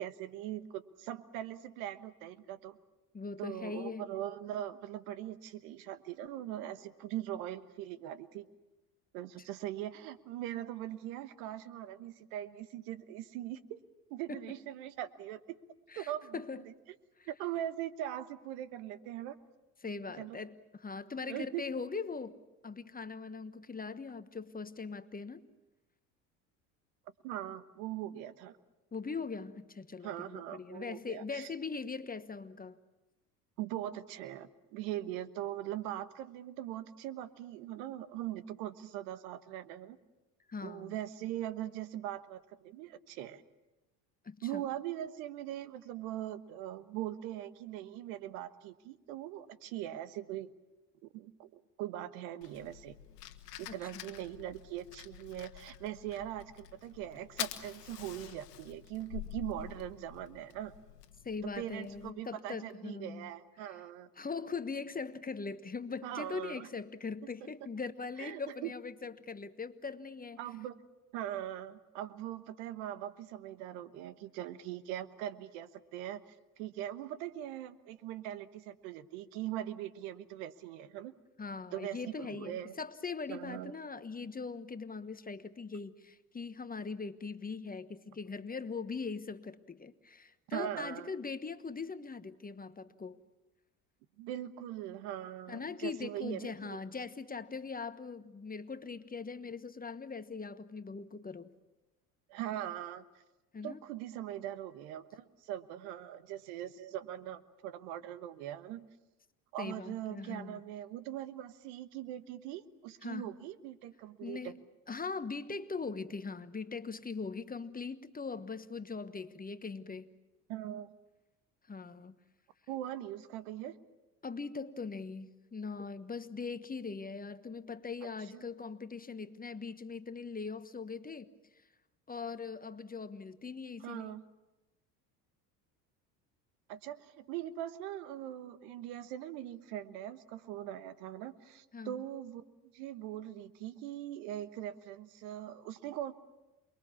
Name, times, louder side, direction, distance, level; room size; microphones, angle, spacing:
voice 1, 0.0-2.8 3.4-8.5 9.1-13.8 14.1-15.6 15.9-16.7 17.3-19.4 20.2-20.4 21.2-21.6 27.2-28.6 30.0-31.5 33.6-40.0 40.6-43.4 44.4-50.5 51.1-53.0 53.6-60.7 61.4-64.1 66.0-66.7 68.2-68.7 70.4-70.8 71.1-81.1 81.7-82.7 83.3-83.7 90.5-91.1 94.2-96.8 102.3-103.0 103.6-108.9 109.5-114.5 120.5-120.9 122.7-123.8 128.3-128.4 133.8-134.2 136.7-146.1, right 12 dB, 70° right, 1.3 m, -41 dB
voice 2, 3.1-4.0 14.3-14.4 15.9-16.6 17.2-17.3 19.8-22.4 22.6-25.4 28.9-32.8 40.5-41.0 44.2-44.6 53.7-53.8 61.2-63.3 63.7-63.8 64.2-70.5 81.4-93.2 95.5-101.5 103.5-103.8 109.6-110.6 113.0-113.3 114.2-114.5 114.9-120.1 121.7-122.1 124.2-131.3 132.1-134.2 141.7-141.9, left 4 dB, 20° left, 1.2 m, -41 dB
Fire, 52.4-62.1, left 13 dB, 85° left, 1.5 m, -47 dB
28.0 x 21.5 x 7.1 m
hypercardioid pair, 75°, 46 cm